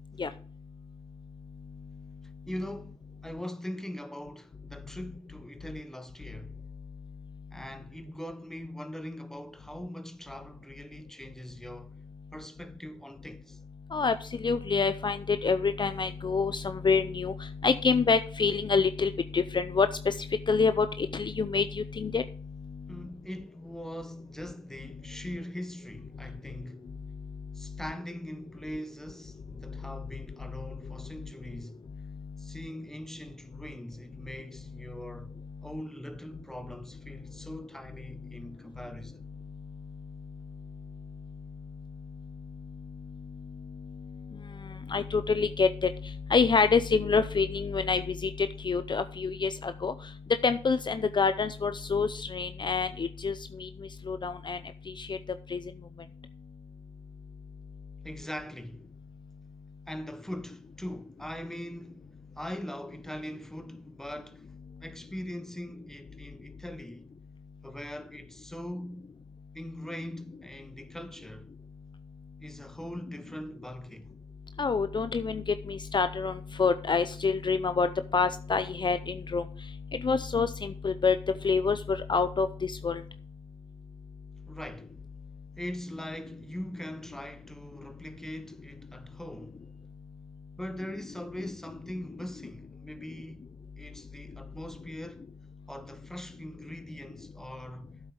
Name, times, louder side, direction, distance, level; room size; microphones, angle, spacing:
voice 1, 2.5-6.5 7.5-11.9 12.3-13.6 22.9-26.9 27.5-31.8 32.4-35.3 35.6-39.2 58.0-58.8 59.9-62.1 62.4-64.5 64.8-67.1 67.6-69.1 69.5-71.5 72.4-74.1 84.5-84.9 85.6-89.6 90.6-93.4 93.8-95.3 95.7-97.9, left 1 dB, 5° left, 1.3 m, -41 dB
voice 2, 13.9-20.1 20.5-22.2 44.9-45.9 46.3-49.9 50.4-53.7 54.1-54.6 55.0-55.2 55.5-55.6 74.6-79.4 80.0-81.2 81.4-83.0, left 5 dB, 45° left, 0.6 m, -27 dB
8.7 x 7.4 x 5.0 m
supercardioid pair, 45°, 11 cm